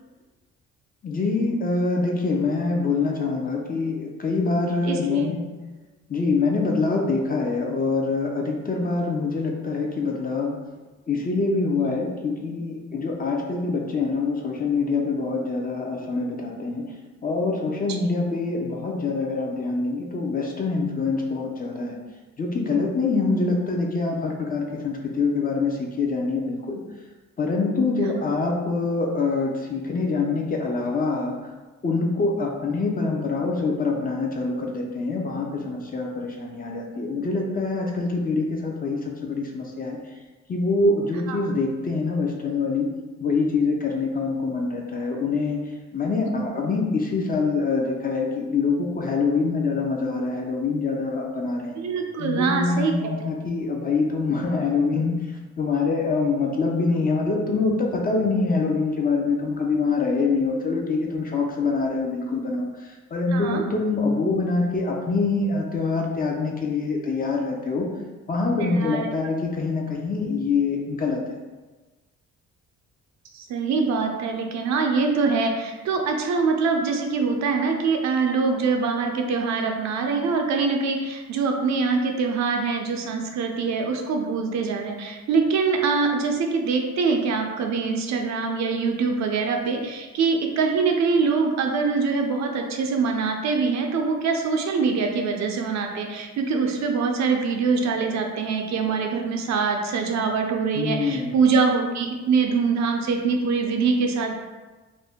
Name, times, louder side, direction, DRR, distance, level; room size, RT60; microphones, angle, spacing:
voice 1, 1.0-5.5 6.1-10.6 11.1-16.9 17.2-22.0 22.4-26.8 27.4-31.3 31.8-40.0 40.5-42.9 43.2-45.6 45.9-51.8 52.2-55.1 55.6-67.9 68.3-71.4 100.7-101.4, left 3 dB, 30° left, 0 dB, 0.5 m, -25 dB
voice 2, 4.8-5.3 41.3-41.4 51.8-53.2 63.3-63.6 68.6-69.1 73.3-104.4, right 4 dB, 65° right, 3 dB, 0.5 m, -24 dB
2.6 x 2.1 x 3.4 m, 1.2 s
cardioid pair, 90°, 30 cm